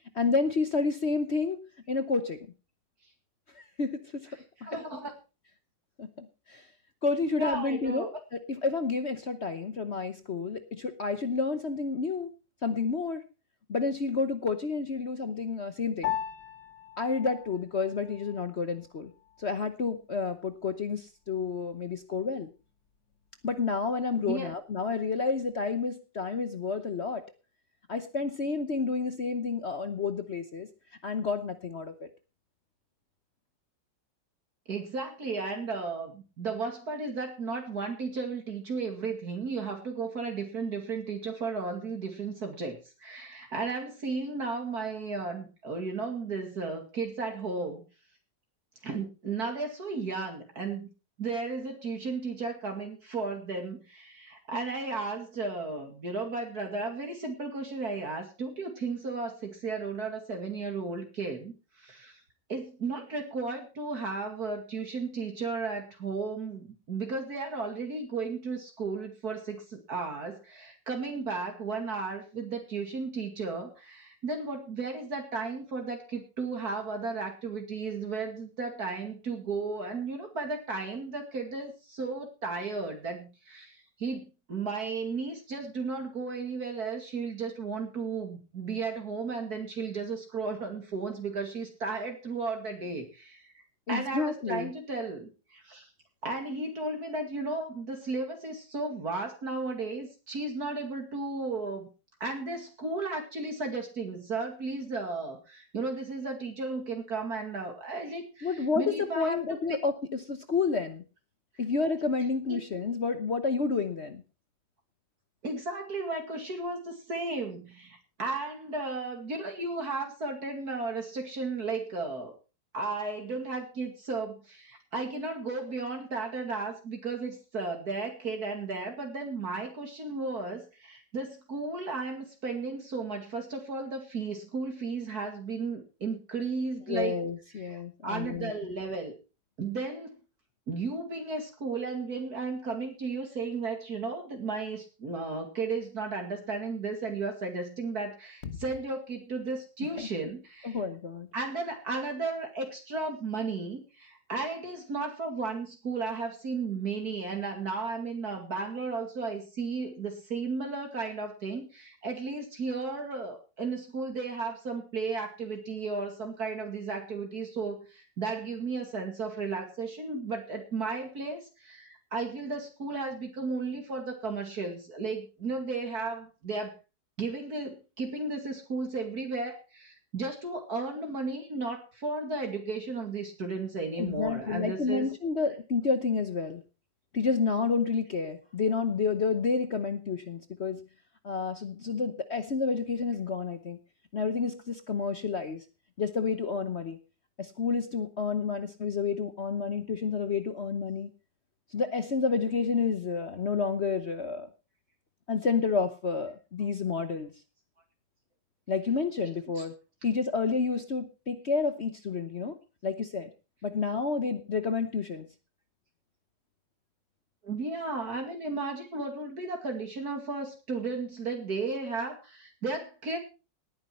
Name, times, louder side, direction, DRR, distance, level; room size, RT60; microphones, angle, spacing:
voice 1, 0.1-2.4 3.5-4.3 4.6-4.7 6.0-6.7 7.0-8.1 8.5-12.3 12.6-13.2 13.7-16.2 17.0-19.1 19.4-22.5 23.4-27.2 27.9-30.7 31.0-32.1 93.9-94.7 108.4-111.0 111.6-114.2 136.9-138.5 148.4-148.6 150.0-150.1 150.6-151.3 184.0-186.6 187.1-190.8 191.2-193.8 194.1-195.6 196.0-197.0 197.4-201.1 201.7-204.5 205.3-207.3 208.7-209.7 210.0-212.6 212.8-213.3 213.6-215.3, left 4 dB, 45° left, 10 dB, 1.0 m, -30 dB
voice 2, 4.6-5.1 7.2-8.2 24.3-24.5 34.7-47.8 48.8-50.9 51.2-62.2 62.5-95.9 96.2-101.9 102.2-109.4 112.5-112.6 115.4-122.3 122.7-137.2 137.6-139.2 139.6-140.1 140.7-150.8 151.3-176.7 177.2-185.1 209.6-209.7 217.4-223.2, right 3 dB, 55° right, 3 dB, 2.8 m, -34 dB
Piano, 16.0-25.7, left 11 dB, 70° left, 1.8 m, -42 dB
19.0 x 9.6 x 4.4 m, 0.32 s
omnidirectional pair, 1.9 m